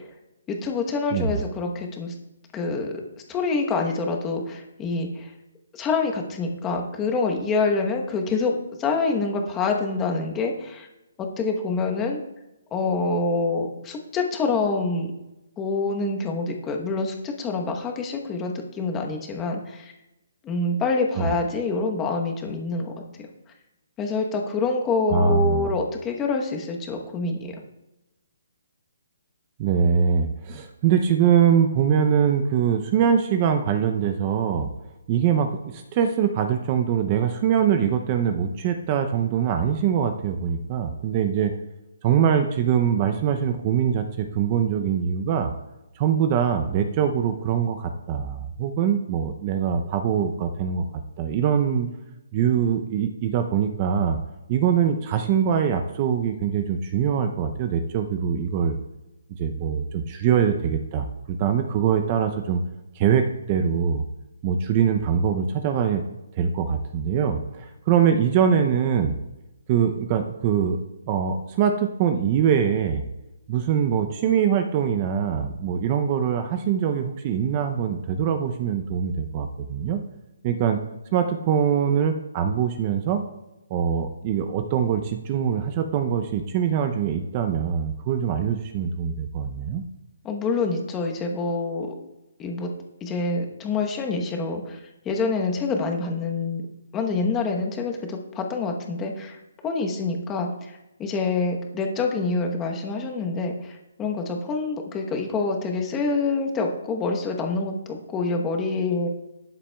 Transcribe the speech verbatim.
유튜브 채널 네. 중에서 그렇게 좀 스 그 스토리가 아니더라도 이 사람이 같으니까 그런 걸 이해하려면 그 계속 쌓여 있는 걸 봐야 된다는 게 어떻게 보면은 어 숙제처럼 보는 경우도 있고요. 물론 숙제처럼 막 하기 싫고 이런 느낌은 아니지만 음 '빨리 네. 봐야지.' 요런 마음이 좀 있는 것 같아요. 그래서 일단 그런 아. 거를 어떻게 해결할 수 있을지가 고민이에요. 네. 근데 지금 보면은 그 수면 시간 관련돼서 이게 막 스트레스를 받을 정도로 '내가 수면을 이것 때문에 못 취했다.' 정도는 아니신 것 같아요 보니까. 근데 인제 정말 지금 말씀하시는 고민 자체의 근본적인 이유가 전부 다 '내적으로 그런 것 같다.' 혹은 뭐 '내가 바보가 되는 것 같다.' 이런 류이 이다 보니까 이거는 자신과의 약속이 굉장히 좀 중요할 것 같아요. 내적으로 이걸 이제 뭐 좀 '줄여야 되겠다.' 그다음에 그거에 따라서 좀 계획대로 뭐 줄이는 방법을 찾아가야 될 것 같은데요. 그러면 이전에는 그 그러니까 그 어 스마트폰 이외에 무슨 뭐 취미 활동이나 뭐 이런 거를 하신 적이 혹시 있나 한번 되돌아보시면 도움이 될 것 같거든요. 그러니까 스마트폰을 안 보시면서 어 이게 어떤 걸 집중을 하셨던 것이 취미 생활 중에 있다면 그걸 좀 알려주시면 도움이 될 것 같네요. 어 물론 있죠. 이제 뭐 이 뭐 이제 정말 쉬운 예시로 예전에는 책을 많이 봤는 완전 옛날에는 책을 계속 봤던 것 같은데 폰이 있으니까 이제 그 내적인 이유 이렇게 말씀하셨는데 그런 거죠. 폰 보 그러니까 이거 되게 쓸데없고 머릿속에 남는 것도 없고 오히려 머리에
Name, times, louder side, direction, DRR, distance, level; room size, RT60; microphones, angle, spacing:
voice 1, 0.5-2.1 2.5-3.0 3.3-5.3 5.7-10.9 11.2-12.2 12.7-15.1 15.6-19.9 20.4-22.9 24.0-27.5 90.2-91.9 92.4-92.7 93.0-96.6 96.9-99.4 99.6-109.1, left 3 dB, 15° left, 2 dB, 1.0 m, -26 dB
voice 2, 25.1-25.7 29.6-34.7 35.1-41.5 42.0-45.5 46.0-51.9 52.3-54.2 54.5-58.8 59.4-62.6 62.9-64.0 64.4-66.0 66.3-69.2 69.7-70.8 71.1-73.0 73.5-80.0 80.4-80.8 81.1-83.2 83.7-89.8, right 8 dB, 30° right, 7 dB, 0.5 m, -23 dB
12.5 x 7.3 x 2.3 m, 0.95 s
hypercardioid pair, 155°, 0 cm